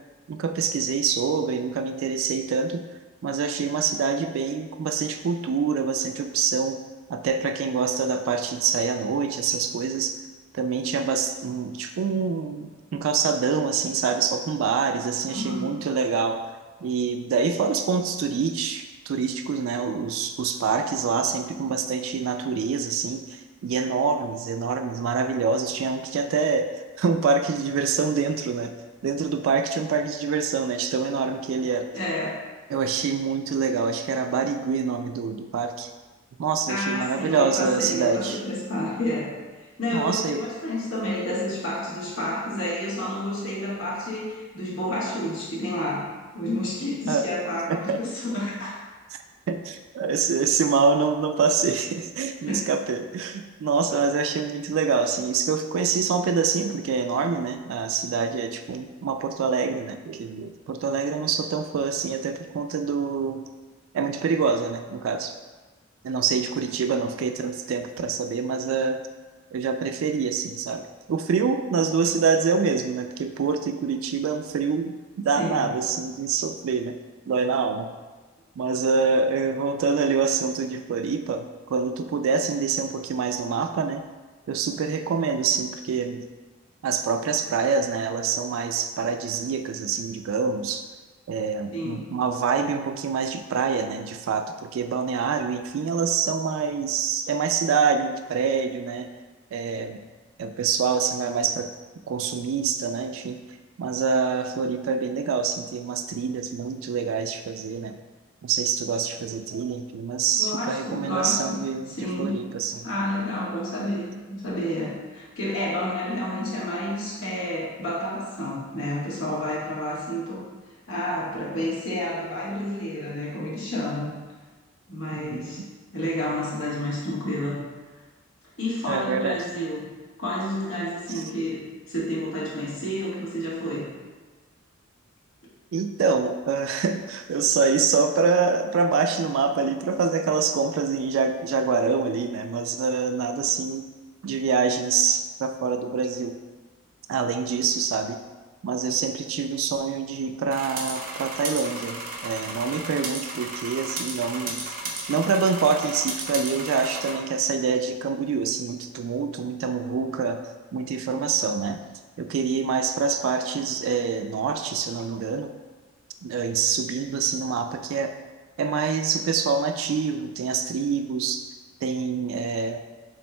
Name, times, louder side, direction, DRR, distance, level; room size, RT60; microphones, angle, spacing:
voice 1, 0.3-2.8 3.2-6.8 7.1-10.2 10.5-16.4 16.8-26.7 27.0-28.7 29.0-31.9 32.7-35.9 36.4-38.4 39.9-40.4 47.1-47.3 47.7-48.0 49.5-63.4 63.9-65.3 66.0-69.0 69.5-70.8 71.1-77.0 77.3-77.9 78.6-84.0 84.5-86.2 86.8-90.8 91.3-99.1 99.5-100.0 100.4-101.7 102.1-103.4 103.8-108.0 108.4-112.9 125.2-125.5 128.9-129.4 131.1-131.3 135.7-143.8 144.2-146.4 147.1-148.2 148.6-152.0 152.2-154.6 155.1-160.4 160.7-161.8 162.2-165.5 166.2-168.1 168.6-171.4 171.8-172.8, right 5 dB, 75° right, 8 dB, 0.3 m, -25 dB
voice 2, 15.3-15.8 31.9-32.4 36.7-39.3 39.8-46.1 46.3-48.7 52.5-52.7 75.4-75.7 91.7-92.1 110.3-112.4 112.8-120.4 120.9-124.1 124.9-125.6 125.9-127.6 128.6-129.8 130.2-131.6 131.9-133.9, left 1 dB, 80° left, -6 dB, 1.3 m, -30 dB
sound 1, 150.5-157.1, right 3 dB, 45° right, 0.7 m, -34 dB
6.9 x 3.0 x 2.2 m, 1.3 s
head